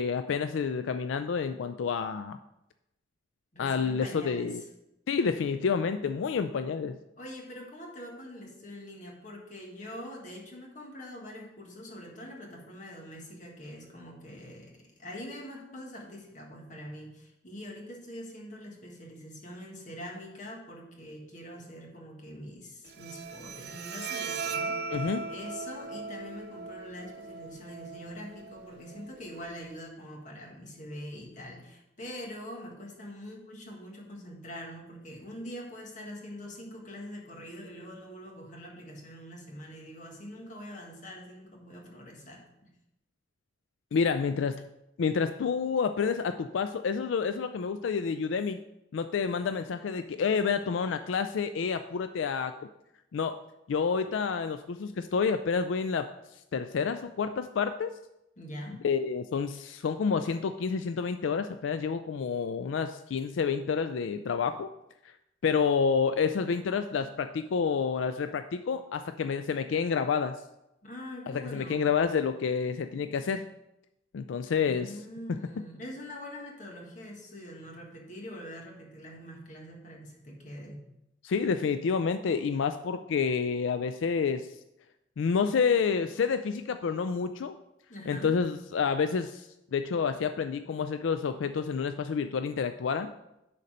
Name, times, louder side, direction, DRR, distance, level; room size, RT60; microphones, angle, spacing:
voice 1, 0.0-2.4 3.6-4.6 5.1-7.0 24.9-25.3 43.9-44.6 45.0-48.6 48.9-52.5 53.1-53.4 53.7-56.1 56.5-57.9 58.8-64.7 65.4-70.4 71.3-73.5 74.1-74.9 75.3-75.4 81.2-84.5 85.2-87.6 88.1-93.1, left 5 dB, 85° left, 9 dB, 0.4 m, -29 dB
voice 2, 3.5-4.6 7.2-42.4 58.4-58.8 70.8-71.9 74.5-80.8 87.9-88.3, equal, 40° left, 0 dB, 1.7 m, -44 dB
Bowed string instrument, 22.8-29.9, right 4 dB, 55° right, 0.5 m, -39 dB
10.5 x 4.2 x 5.1 m, 0.87 s
head